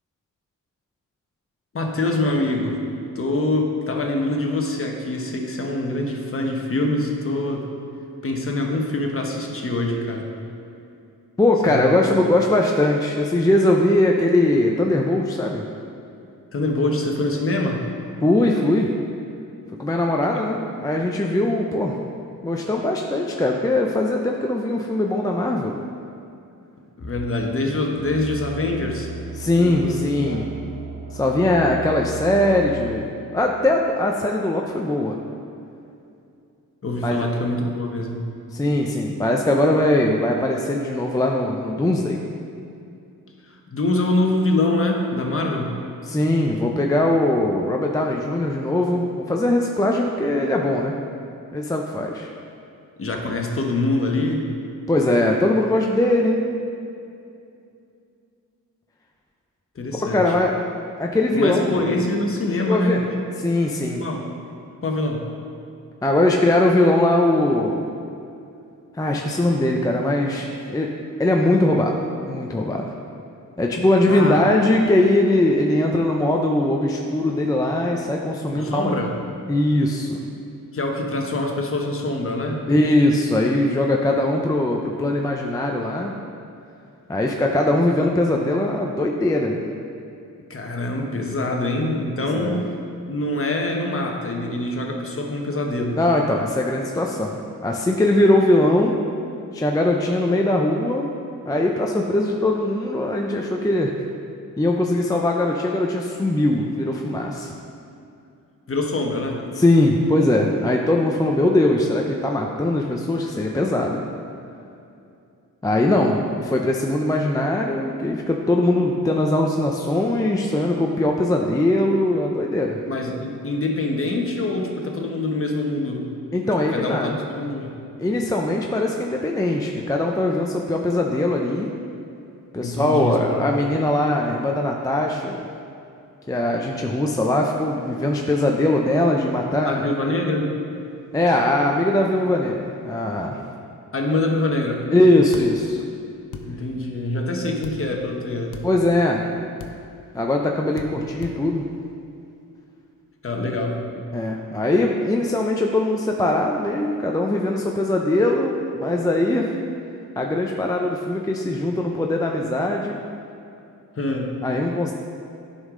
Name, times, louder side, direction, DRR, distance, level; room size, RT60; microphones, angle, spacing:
voice 1, 1.7-2.8 3.1-7.7 8.2-10.3 11.7-11.8 16.5-17.9 27.0-29.1 29.6-30.4 36.8-38.2 43.5-45.8 53.0-54.4 59.7-60.2 61.3-63.0 64.0-64.3 64.8-65.3 74.1-74.4 78.5-79.1 80.7-82.6 90.5-92.7 93.1-96.0 108.7-109.4 122.9-126.1 126.7-127.7 132.6-133.4 139.6-140.5 143.9-144.8 146.4-148.5 153.2-153.8 164.0-164.3, left 2 dB, 40° left, 1 dB, 1.1 m, -24 dB
voice 2, 11.4-15.6 18.2-18.9 19.8-21.9 22.4-25.8 29.3-30.5 31.1-33.1 33.3-35.2 37.0-37.2 38.5-42.2 46.1-50.9 51.5-52.3 54.9-56.4 60.0-60.6 61.0-61.8 62.5-63.0 63.4-64.0 66.0-67.8 68.9-70.9 71.2-72.9 73.6-79.0 79.5-80.2 82.7-86.1 87.1-89.6 92.2-92.6 96.0-98.9 99.5-101.1 101.4-103.9 104.6-107.5 109.6-114.0 115.6-122.8 126.3-127.2 128.0-131.7 132.5-135.5 136.3-139.9 141.1-143.4 144.9-145.8 148.6-149.2 150.1-151.6 154.1-159.5 160.2-163.0 164.4-164.9, left 1 dB, 10° left, 0 dB, 0.5 m, -21 dB
sound 1, 28.0-33.0, right 4 dB, 30° right, 0.7 m, -36 dB
sound 2, 145.3-145.5 146.3-146.5 147.6-147.8 148.5-148.7 149.6-149.7 150.8-150.9 151.2-151.4, left 6 dB, 60° left, 0.7 m, -36 dB
9.4 x 5.5 x 3.7 m, 2.5 s
cardioid pair, 90°, 35 cm